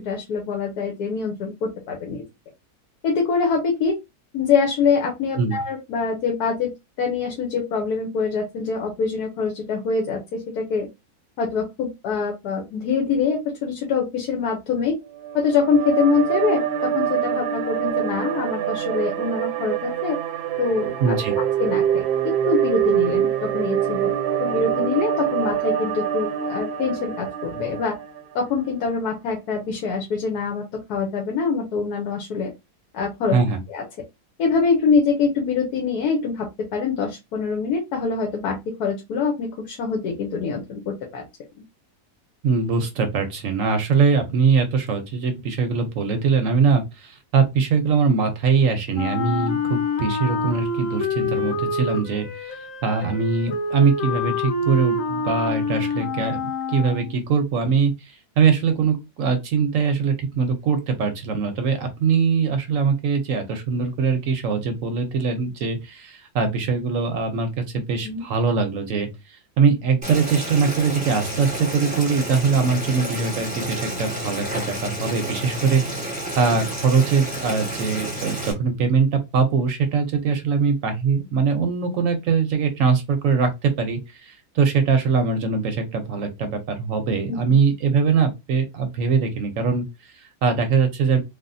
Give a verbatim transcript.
এটা আসলে বলা যায় যে নিয়ন্ত্রণ করতে পারবেন নিজেকে। এতে করে হবে কি যে আসলে আপনি হুম। আপনার বা যে বাজেটটা নিয়ে আসলে যে প্রবলেম এ পড়ে যাচ্ছেন যে অপ্রয়োজনীয় খরচ যেটা হয়ে যাচ্ছে সেটাকে হয়তোবা খুব আ বা ধীরে, ধীরে একটা ছোট, ছোট অভ্যাসের মাধ্যমে হয়তো যখন খেতে মন চাইবে তখন চিন্তা ভাবনা করবেন যে না আমার তো আসলে অন্যান্য খরচ আছে। তো আমি জি। আজকে না খাই। একটু বিরতি নিলেন যখন ইচ্ছে হলো। তো বিরতি নিলে তখন মাথায় কিন্তু একটু আ টেনশন কাজ করবে বা তখন কিন্তু আমার মাথায় একটা বিষয় আসবে যে না আমার তো খাওয়া যাবে না। আমার তো অন্যান্য আসলে আ খরচ হ্যাঁ, হ্যাঁ। আছে। এভাবে একটু নিজেকে একটু বিরতি নিয়ে একটু ভাবতে পারেন দশ থেকে পনেরো মিনিট তাহলে হয়তো বাড়তি খরচগুলো আপনি খুব সহজেই কিন্তু নিয়ন্ত্রণ করতে পারছেন। হুম, বুঝতে পারছি। না আসলে আপনি এত সহজে যে বিষয়গুলো বলে দিলেন, আমি না আ বিষয়গুলো আমার মাথায়ই আসেনি। আমি খুব বেশি রকমের আরকি দুশ্চিন্তার মধ্যে ছিলাম যে আ আমি আমি কিভাবে ঠিক করে উঠবো বা এটা আসলে ক্যা কিভাবে কি করব? আমি আমি আসলে কোনো আ চিন্তাই আসলে ঠিকমতো করতে পারছিলাম না। তবে আপনি আসলে আমাকে যে এত সুন্দর করে আরকি সহজে বলে দিলেন যে আ বিষয়গুলো আমার কাছে বেশ হুম। ভালো লাগলো যে, আমি একবারে চেষ্টা না করে যদি আস্তে, আস্তে করে করি তাহলে আমার জন্য বিষয়টা আরকি বেশ একটা ভালো একটা ব্যাপার হবে। বিশেষ করে আ খরচের আ যে যখন পেমেন্টটা পাবো সেটা যদি আসলে আমি বাহির মানে অন্য কোনো একটা জায়গায় ট্রান্সফার করে রাখতে পারি, তো সেটা আসলে আমার জন্য বেশ একটা ভালো একটা ব্যাপার হবে। হুম, আমি এভাবে না পে আ ভেবে দেখিনি। কারণ আ দেখা যাচ্ছে যে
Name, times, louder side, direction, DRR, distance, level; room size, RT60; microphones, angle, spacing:
voice 1, 0.0-2.2 3.0-4.0 4.3-6.7 7.0-10.9 11.4-15.0 15.3-20.2 20.6-21.1 21.6-22.0 22.5-24.1 24.4-27.9 28.3-30.6 30.9-32.5 32.9-33.4 33.7-33.8 34.4-41.2 68.0-68.2 87.3-87.4, left 5 dB, 80° left, 1 dB, 1.3 m, -24 dB
sound 1, 15.1-28.5, right 9 dB, 85° right, 1.1 m, -25 dB
voice 2, 21.0-21.4 33.3-33.6 42.4-56.4 56.7-91.2, right 5 dB, 65° right, 7 dB, 0.9 m, -22 dB
Wind instrument woodwind instrument, 48.9-57.2, left 3 dB, 60° left, 1.0 m, -27 dB
Boiling, 70.0-78.5, equal, 5° right, 1.0 m, -30 dB
3.4 x 2.3 x 2.5 m, 0.22 s
omnidirectional pair, 1.7 m